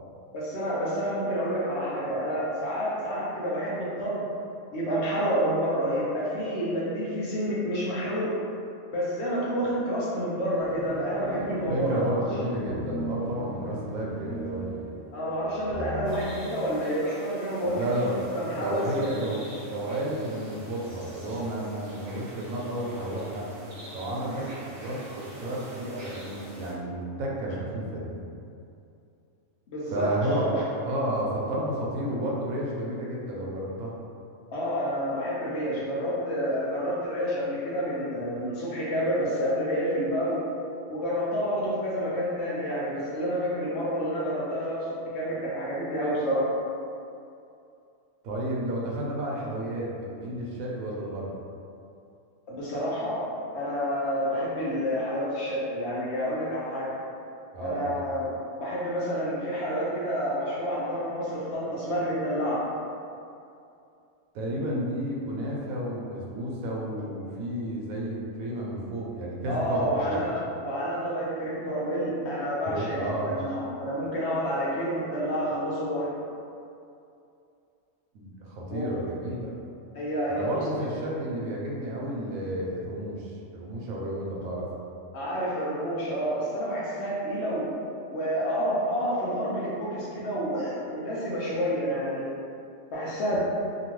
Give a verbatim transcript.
بس انا بس انا ممكن اقول لك على حاجه، انا ساعات ساعات كده بحب الطرب يبقى محروق من بره، يبقى فيه بديك فيه سنه مش محروق، بس زي ما تقول واخد كراست من بره كده بقى. انا بحب الموضوع ده، فكرة ما برضو اعرفش. جميلة جدا، اه طبعا كراست لايك جميلة طبعا. انا ما اعرفش انا اللي انا لوحدي كده ولا ايه، بس انا زي ما بقول لك لا لا، الطرب يبقى هو محروق حاجة سنه. لو لو عارف انك تظبطها، اللي هو ما ما ما جابوش في دماغه وحرقها، لو عمل حتة كراست كراست كده يعني تكة خفيفة كده. بالظبط فهو اه. اه فالطرب خطير، وبرضه ريش جميلة جدا لو جربتها. اه انا بحب الريش، جربت جربت الريش قبل كده من من صبحي كابر، بس قبل ما يقفل بقى و... وجربتها برضه في كذا مكان تاني يعني، بس اللي انا فاكر المره اللي انا جربتها فيها في صبحي كابر كانت عجبتني قوي بصراحه. طيب لو دخلنا بقى على الحلويات، بتميل للشرقي ولا الغربي؟ بصراحه انا بحب الحلويات الشرقي، يعني اقول لك على حاجه. اه انا بحب مثلا في حلويات كده مشهوره عندنا في مصر في طنطا اسمها المدلعه. تقريبا دي كنافة وبسبوسة وفي زي كريمة من فوق، يعني كذا اه طبقة كده. وعليها وعليها طبقه كريم كراميل، انا بعشق كريم اه. المدلعه، انا ممكن اقعد على كيلو مدلعه اخلصه لوحدي. خطيرة جميلة. هي انا هي برضو بص في الشرق اللي بيعجبني قوي ال- الرموش الرموش ابو عيون، لو تعرفها. عارف الرموش اه، بس انا بحسها تقيله و... واقرب اقرب في الغرب للكوكيز كده و... ودسمه شويه يعني، بحسها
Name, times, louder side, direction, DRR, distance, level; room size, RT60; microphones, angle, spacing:
voice 1, 0.3-4.2 4.7-8.3 8.9-12.2 15.1-19.0 29.7-30.6 34.5-40.4 40.9-46.5 52.5-56.9 57.6-58.3 58.6-62.6 69.5-76.1 78.7-78.9 79.9-80.6 85.1-87.7 88.1-92.3 92.9-93.4, equal, 60° left, -6 dB, 0.8 m, -29 dB
sound 1, 10.6-16.2, equal, 40° left, 0.3 m, -36 dB
voice 2, 11.7-14.7 17.6-18.2 18.5-23.5 23.9-28.2 29.9-30.4 30.8-33.9 48.2-51.3 57.5-57.9 64.3-70.2 72.7-73.4 78.1-79.5 80.3-84.7 93.3-93.4, right 1 dB, 85° right, -3 dB, 1.1 m, -32 dB
birds quiet morning, 16.0-26.7, right 1 dB, 50° right, 0.8 m, -44 dB
2.8 x 2.3 x 3.0 m, 2.6 s
omnidirectional pair, 1.4 m